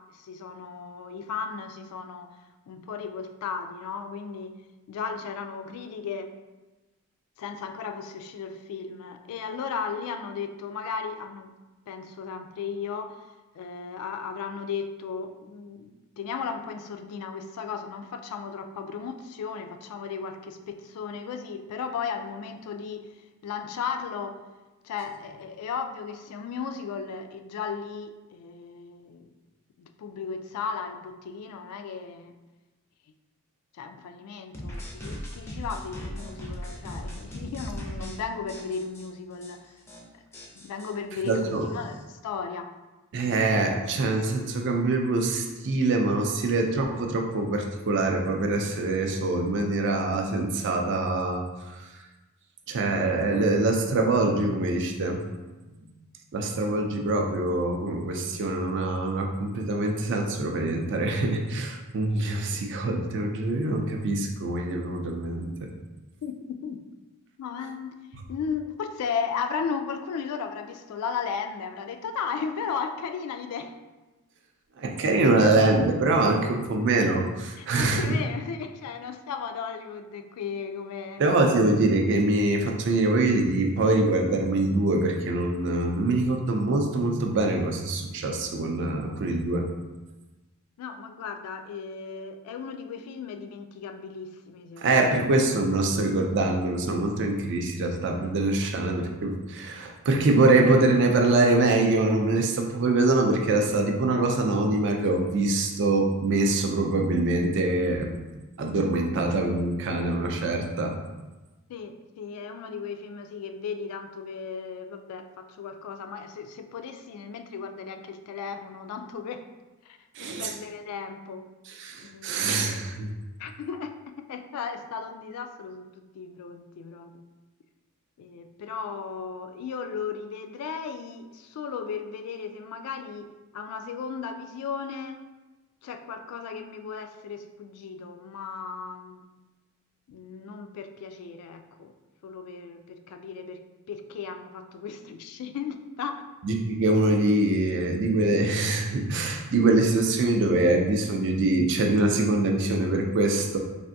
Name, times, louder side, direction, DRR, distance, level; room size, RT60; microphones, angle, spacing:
voice 1, 0.1-2.3 2.7-4.6 4.9-6.3 7.4-11.5 11.9-13.2 13.5-23.1 23.4-24.4 24.8-29.3 29.8-32.3 33.7-39.7 40.1-40.2 40.6-42.7 66.2-66.8 67.4-68.0 68.3-73.7 77.6-81.2 90.8-95.2 98.6-98.7 111.7-119.5 119.8-121.4 122.0-122.8 123.4-125.9 126.1-127.2 128.2-133.2 133.5-135.2 135.8-139.3 140.1-141.9 142.2-143.6 143.9-146.3, left 6 dB, 85° left, 11 dB, 0.3 m, -35 dB
sound 1, 34.5-38.2 38.5-39.1 39.4-39.5 39.8-40.0 40.3-42.0, equal, 10° left, 0.4 m, -38 dB
voice 2, 41.3-41.6 43.1-51.4 52.7-55.2 56.3-65.7 74.8-78.2 81.2-89.7 94.8-108.1 108.6-111.0 120.2-120.5 121.8-123.1 146.4-153.6, right 2 dB, 55° right, 2 dB, 0.4 m, -24 dB
3.4 x 2.5 x 2.6 m, 1.1 s
head